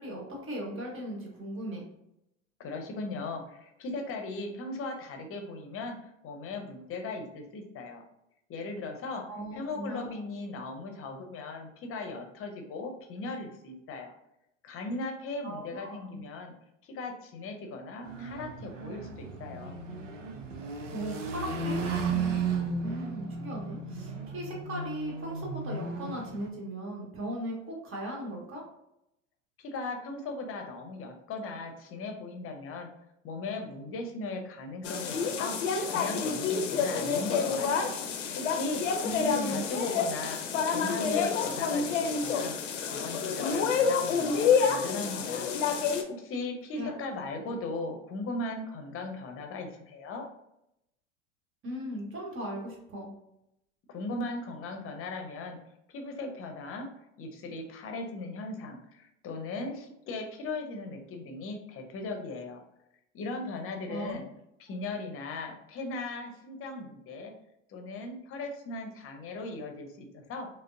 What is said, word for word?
어떻게 연결되는지 궁금해. 그러시군요. 피 색깔이 평소와 다르게 보이면 몸에 문제가 있을 수 있어요. 예를 들어서 아, 정말? 헤모글로빈이 너무 적으면 피가 옅어지고 빈혈일 수 있어요. 간이나 폐에 문제가 생기면 피가 진해지거나 파랗게 보일 수도 있어요. 오, 파랗게? 음, 신기하네. 피 색깔이 평소보다 옅거나 진해지면 병원에 꼭 가야 하는 걸까? 피가 평소보다 너무 옅거나 진해 보인다면 몸에 문제 신호일 가능성이 Ini 있어서 ASEAN 그냥 Summit 넘기지는 않는 거예요. Februar sudah 혹시 siap 주민이 자주 verdaderamente 오거나 para 비만계열 mantenernos 증상을 contentos. 느끼시면 병원에 꼭 Bueno, 가보시는 un 것이 día 안전합니다. la que 혹시 피 응. 색깔 말고도 궁금한 건강 변화가 있으세요? 음, 좀 더 알고 싶어. 궁금한 건강 변화라면 피부색 변화, 입술이 파래지는 현상, 또는 쉽게 피로해지는 느낌 등이 대표적이에요. 이런 아, 변화들은 빈혈이나 폐나 심장 문제 또는 혈액순환 장애로 이어질 수 있어서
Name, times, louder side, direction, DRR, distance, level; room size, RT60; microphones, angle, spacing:
voice 1, 0.0-1.9 9.2-10.1 15.4-16.2 20.9-22.5 22.8-28.6 39.0-39.6 46.7-47.0 47.4-47.5 51.6-53.1 63.9-64.2 64.7-64.8, right 1 dB, 35° right, -2 dB, 1.4 m, -38 dB
voice 2, 2.6-8.0 8.5-9.2 9.5-14.1 14.6-16.5 16.8-19.8 29.6-32.9 33.2-35.6 35.9-37.8 38.3-38.8 39.1-42.6 42.9-45.5 46.1-50.3 53.9-55.6 55.9-56.9 57.2-62.6 63.1-64.3 64.6-67.3 67.7-70.5, left 3 dB, 35° left, 4 dB, 0.8 m, -38 dB
sound 1, 18.0-26.5, right 4 dB, 85° right, 0.6 m, -35 dB
sound 2, 34.8-46.0, left 6 dB, 80° left, 0.6 m, -28 dB
5.0 x 2.1 x 2.6 m, 0.82 s
hypercardioid pair, 80°, 37 cm